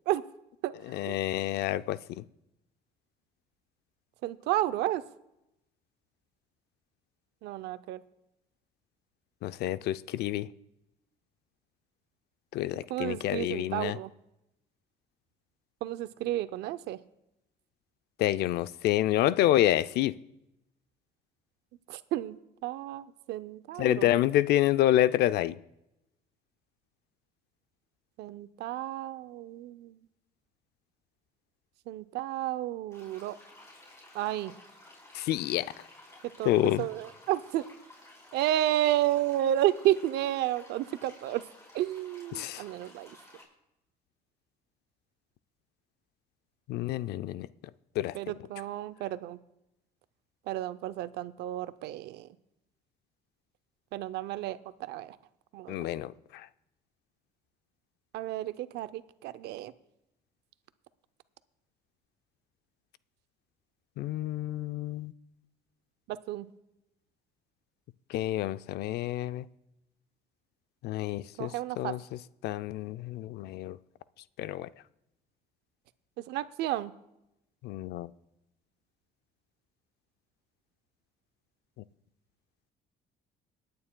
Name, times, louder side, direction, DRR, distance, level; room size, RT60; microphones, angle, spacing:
voice 1, 0.8-2.2 9.4-10.5 12.5-14.0 18.2-20.2 23.8-25.6 35.1-35.7 36.4-36.9 42.3-42.6 46.7-47.5 47.9-48.2 55.7-56.5 64.0-65.1 68.1-69.5 70.8-73.8 74.4-74.7 77.6-78.1, left 13 dB, 75° left, 16 dB, 0.4 m, -28 dB
voice 2, 4.2-5.0 7.4-8.0 12.9-14.1 15.8-17.0 21.9-22.4 22.6-24.1 28.2-30.0 31.9-33.4 34.1-34.5 36.4-36.5 36.8-37.6 38.3-41.4 41.7-43.1 48.1-49.4 50.5-52.3 53.9-55.2 55.5-55.7 58.1-59.7 66.1-66.5 71.4-71.9 76.3-76.9, right 13 dB, 80° right, 14 dB, 0.5 m, -31 dB
sound 1, 32.9-43.4, left 1 dB, 15° left, 4.3 m, -54 dB
24.0 x 9.5 x 2.2 m, 0.87 s
cardioid pair, 110°, 17 cm